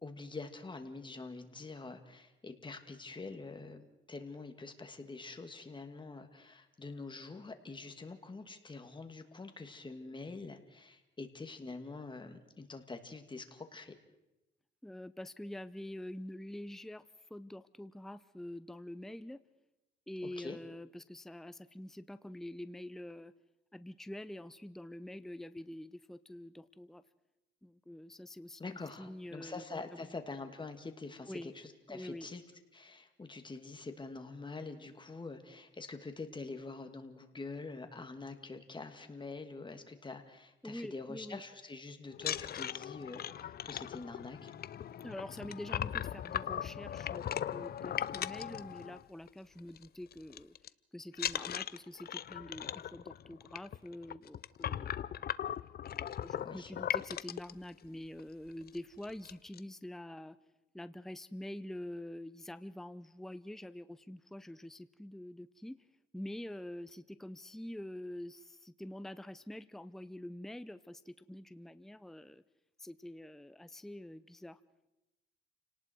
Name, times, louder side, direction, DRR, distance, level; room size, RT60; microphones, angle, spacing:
voice 1, 0.0-13.9 20.2-20.6 28.6-32.4 32.7-44.5 56.4-56.7, left 3 dB, 25° left, 7 dB, 2.5 m, -45 dB
voice 2, 14.8-17.0 17.3-19.4 20.1-23.3 23.7-27.0 27.6-30.0 31.3-31.5 31.9-32.3 40.6-41.4 45.0-50.5 50.9-55.2 55.9-60.4 60.7-65.9 66.1-72.4 72.8-74.6, left 1 dB, ahead, 14 dB, 0.7 m, -46 dB
sound 1, 42.1-49.3 49.6-49.9 50.1-50.7 51.1-57.5 58.2-58.3 58.6-58.8 59.0-59.6, left 10 dB, 50° left, 0.6 m, -39 dB
29.5 x 18.5 x 4.7 m, 0.97 s
cardioid pair, 90°, 20 cm